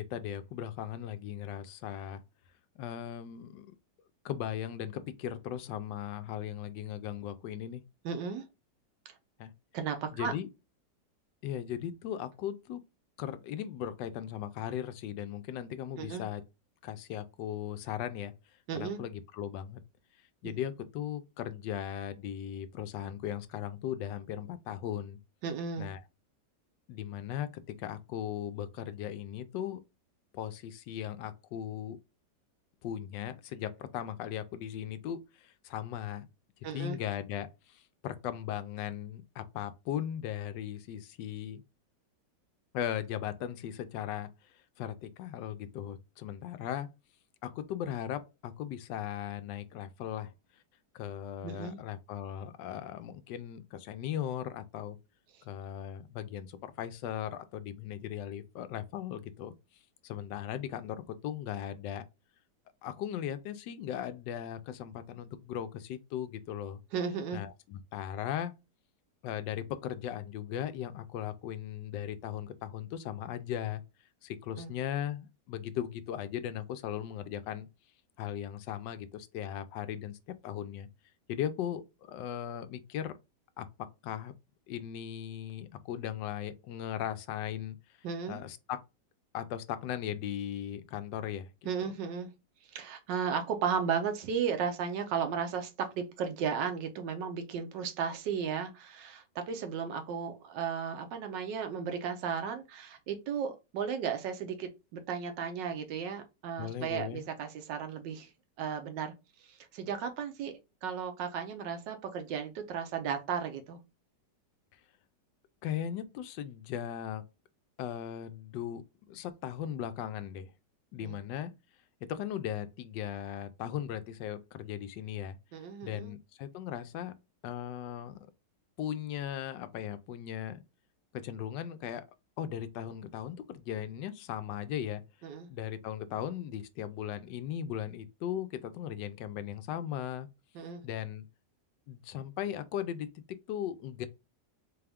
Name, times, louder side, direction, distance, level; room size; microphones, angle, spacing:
voice 1, 0.0-2.2 2.8-3.8 4.2-7.8 9.4-9.5 10.1-10.5 11.4-12.8 13.2-16.4 16.8-18.3 18.7-19.8 20.4-25.2 25.8-26.0 26.9-27.5 27.8-29.8 30.3-32.0 32.8-36.2 36.7-41.6 42.7-46.9 47.4-50.3 50.9-55.0 55.4-59.5 60.0-62.0 62.8-66.8 67.3-68.5 69.2-73.8 74.2-77.7 78.2-80.2 80.4-80.9 81.3-83.1 83.6-83.7 84.0-84.3 84.7-87.8 88.3-88.8 89.3-91.7 106.6-107.2 115.6-117.2 117.8-118.8 119.1-120.5 120.9-121.5 122.1-125.4 125.8-127.1 127.4-128.2 128.8-130.6 131.1-132.0 132.4-135.0 135.5-140.3 140.8-141.3 141.9-143.1 143.5-144.1, left 10 dB, 85° left, 1.2 m, -38 dB
voice 2, 8.0-8.4 9.0-9.1 9.7-10.3 16.0-16.2 18.7-19.0 25.4-25.9 36.6-37.0 51.4-51.8 66.9-67.4 74.6-74.7 88.0-88.4 91.6-92.3 92.7-108.3 108.6-109.1 109.4-110.5 110.8-113.8 121.0-121.2 125.5-126.1 135.2-135.5 140.5-140.8, right 7 dB, 85° right, 1.4 m, -35 dB
4.1 x 2.3 x 3.4 m
omnidirectional pair, 1.9 m